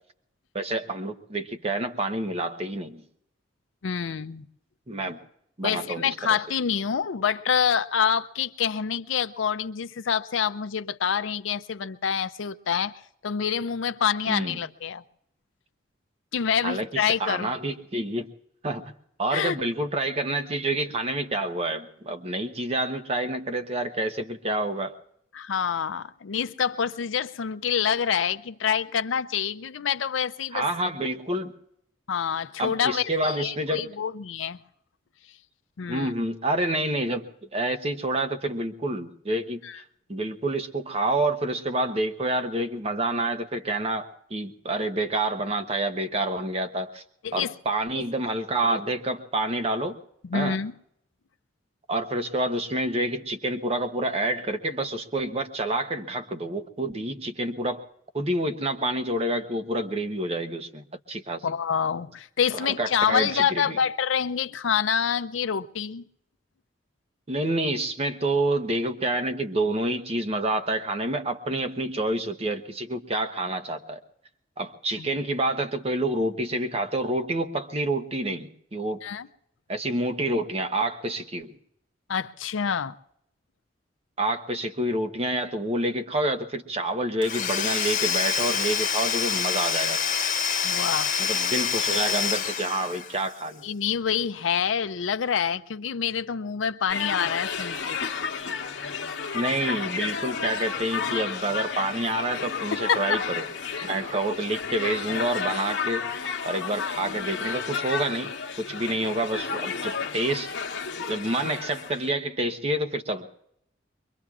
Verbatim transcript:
वैसे हम लोग देखिए क्या है ना, पानी मिलाते ही नहीं। हम्म मैं बनाता वैसे हूँ मैं जिस तरह से। खाती नहीं हूँ, बट आपके कहने के अकॉर्डिंग जिस हिसाब से आप मुझे बता रहे हैं कि ऐसे बनता है ऐसे होता है, तो मेरे मुंह में पानी आने हम्म। लग गया कि मैं भी हालांकि इसे ट्राई करूं। आना भी चाहिए। और जब बिल्कुल ट्राई करना चाहिए, जो कि खाने में क्या हुआ है। अब नई चीजें आदमी ट्राई ना करे तो यार कैसे, फिर क्या होगा। हाँ, नहीं इसका प्रोसीजर सुन के लग रहा है कि ट्राई करना चाहिए, क्योंकि मैं तो वैसे ही हाँ बस। हाँ बिल्कुल। हाँ, अब छोड़ा इसके वैसे बाद ही है, इसमें कोई जब वो नहीं है। हम्म हम्म। हम्म, अरे नहीं नहीं, जब ऐसे ही छोड़ा है तो फिर बिल्कुल जो है कि बिल्कुल इसको खाओ, और फिर उसके बाद देखो यार, जो है कि मजा ना आए तो फिर कहना कि अरे बेकार बना था या बेकार बन गया था। और इस पानी इस एकदम हल्का, आधे कप पानी डालो। हाँ। हम्म और फिर उसके बाद उसमें जो है कि चिकन पूरा का पूरा ऐड करके बस उसको एक बार चला के ढक दो, वो खुद ही चिकन पूरा, खुद ही वो इतना पानी छोड़ेगा कि वो पूरा ग्रेवी हो जाएगी उसमें अच्छी खासी। वाह, तो और इसमें हल्का चावल टाइट सी ज्यादा ग्रेवी। बेटर रहेंगे खाना की रोटी? नहीं नहीं, इसमें तो देखो क्या है ना कि दोनों ही चीज मजा आता है खाने में, अपनी अपनी चॉइस होती है हर किसी को क्या खाना चाहता है। अब चिकन की बात है तो कई लोग रोटी से भी खाते हैं, और रोटी वो पतली रोटी नहीं कि वो हाँ? ऐसी मोटी रोटियां आग पे सिकी हुई। अच्छा। आग पे सिकी हुई रोटियां या तो वो लेके खाओ, या तो फिर चावल जो है कि बढ़िया लेके बैठो और लेके खाओ, तो फिर मजा आ जाएगा खा के। वाह। मतलब दिल खुश हो जाएगा अंदर से कि हाँ भाई क्या खा नहीं लिया। नहीं, वही है लग रहा है, क्योंकि मेरे तो मुंह में पानी आ रहा है सुन के। नहीं बिल्कुल, क्या कहते हैं कि अब अगर पानी आ रहा है तो अब तुम इसे ट्राई करो। मैं कहो तो लिख के भेज दूंगा और बना के, और एक बार खा के देखने का, कुछ होगा नहीं, कुछ भी नहीं होगा। बस अब जब टेस्ट, जब मन एक्सेप्ट कर लिया कि टेस्टी है तो फिर सब।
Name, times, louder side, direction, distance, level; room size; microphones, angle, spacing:
voice 1, 0.5-3.0 4.9-5.2 5.6-6.1 14.3-14.6 16.6-18.3 18.6-18.8 19.2-24.9 30.5-31.5 32.6-33.9 35.9-37.3 37.5-39.8 40.1-47.0 47.3-50.0 50.3-50.6 51.9-57.8 58.1-61.4 62.5-63.8 67.3-74.0 74.6-79.0 79.7-81.6 84.2-90.0 91.2-93.6 99.3-103.4 103.8-106.2 106.4-110.5 111.1-113.3, right 1 dB, 30° right, 0.9 m, -28 dB
voice 2, 3.8-4.4 5.6-15.0 16.3-17.5 19.3-19.6 25.3-30.7 32.1-34.6 35.8-36.1 39.6-39.8 47.2-47.5 47.9-48.0 50.2-50.7 61.4-66.0 75.0-75.1 79.0-79.3 82.1-82.9 90.6-91.3 93.6-98.0 102.7-103.2 106.8-107.0 111.4-111.5, left 7 dB, 85° left, 0.5 m, -27 dB
Domestic sounds home sounds / Tools, 87.2-93.3, left 7 dB, 40° left, 1.2 m, -26 dB
sound 1, 96.9-112.1, left 6 dB, 65° left, 1.1 m, -32 dB
23.0 x 23.0 x 2.4 m
head